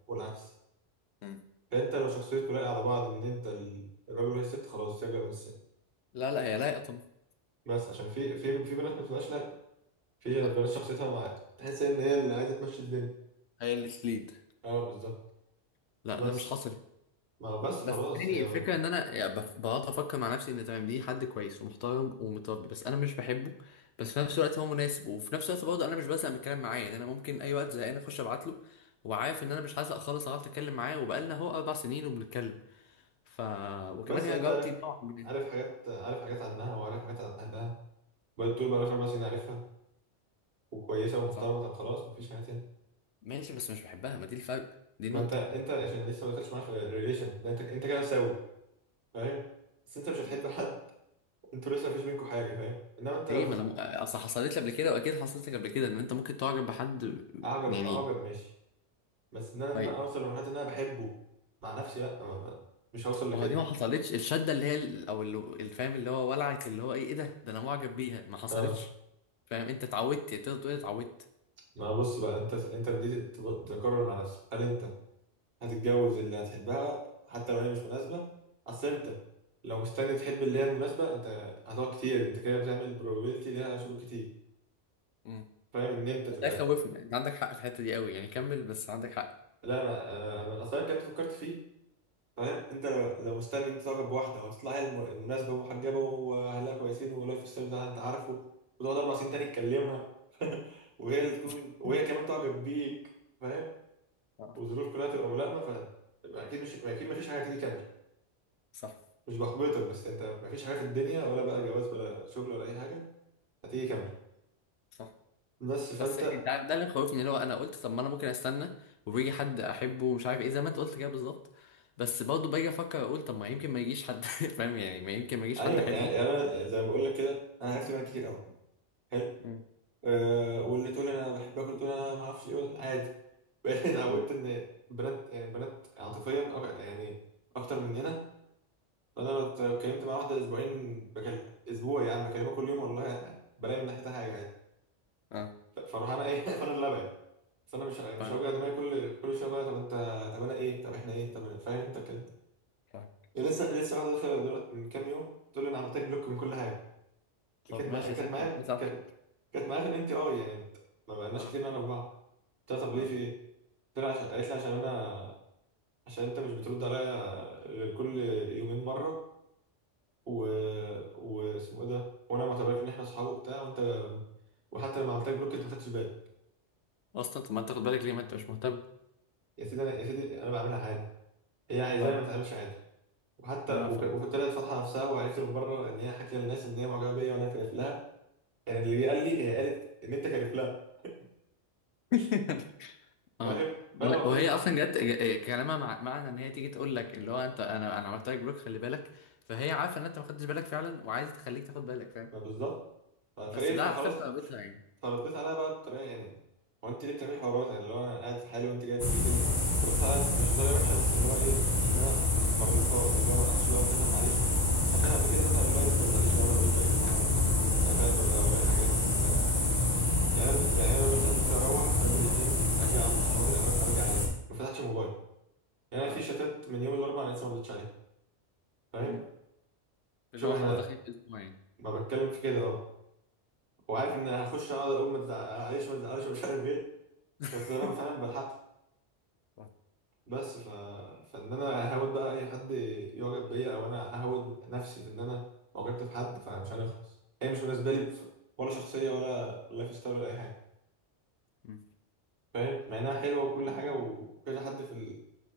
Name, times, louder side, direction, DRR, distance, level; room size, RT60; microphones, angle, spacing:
voice 1, 0.1-0.5 1.7-5.5 7.7-9.5 10.2-13.1 14.6-15.2 16.2-16.5 17.4-18.6 34.1-34.7 35.2-37.7 38.4-39.6 40.7-42.6 45.1-48.4 49.1-49.5 49.9-50.8 51.5-53.6 57.4-58.4 59.3-61.1 61.6-62.6 62.9-63.6 68.5-68.8 71.7-74.9 75.6-78.3 78.7-79.2 79.6-84.3 85.7-86.6 89.6-91.6 92.4-98.4 98.8-100.1 100.3-103.0 103.4-103.7 104.6-105.9 106.2-107.8 109.3-113.1 113.6-114.1 115.6-116.4 125.6-128.5 129.1-129.3 130.0-133.1 133.6-137.2 137.5-138.2 139.2-144.5 145.8-147.1 147.7-152.3 153.3-156.8 157.7-159.0 159.5-160.6 161.1-162.1 162.7-163.4 163.9-165.4 166.1-169.2 170.3-174.2 174.7-176.1 179.6-181.0 181.7-182.8 183.4-188.0 188.7-191.2 193.4-193.7 194.0-194.6 202.3-202.8 203.4-204.2 205.0-206.3 206.8-209.4 209.8-212.2 212.5-214.5 214.9-217.3 217.8-218.9 219.2-219.4 220.3-225.2 225.9-227.9 228.9-229.3 230.4-230.9 231.8-232.8 233.9-236.9 237.5-238.6 240.3-245.5 245.7-247.0 247.4-248.3 248.6-250.5 252.5-255.2, right 2 dB, 55° right, 0 dB, 1.5 m, -34 dB
voice 2, 6.1-7.0 13.6-14.4 16.0-16.6 17.8-32.6 33.4-35.3 43.2-44.7 45.0-45.3 50.3-50.4 53.3-58.0 59.7-59.9 63.3-68.9 69.5-71.1 85.2-85.5 86.4-89.3 101.8-102.0 104.4-104.5 108.8-108.9 115.0-115.1 116.0-118.7 119.1-126.1 129.4-129.6 134.1-134.2 145.3-145.5 148.2-148.4 152.9-153.1 157.7-158.8 161.4-161.5 162.9-163.1 177.1-178.8 182.0-182.1 183.7-183.9 192.1-193.0 193.4-193.6 194.0-202.3 203.7-204.8 219.8-219.9 226.1-226.2 229.0-229.2 230.3-231.0 231.3-231.5 237.4-237.9 239.6-239.7 251.6-251.8 253.7-253.8, left 7 dB, 75° left, 7 dB, 0.8 m, -34 dB
sound 1, 209.0-224.3, left 2 dB, 40° left, 1.3 m, -27 dB
6.2 x 4.5 x 4.4 m, 0.78 s
omnidirectional pair, 1.2 m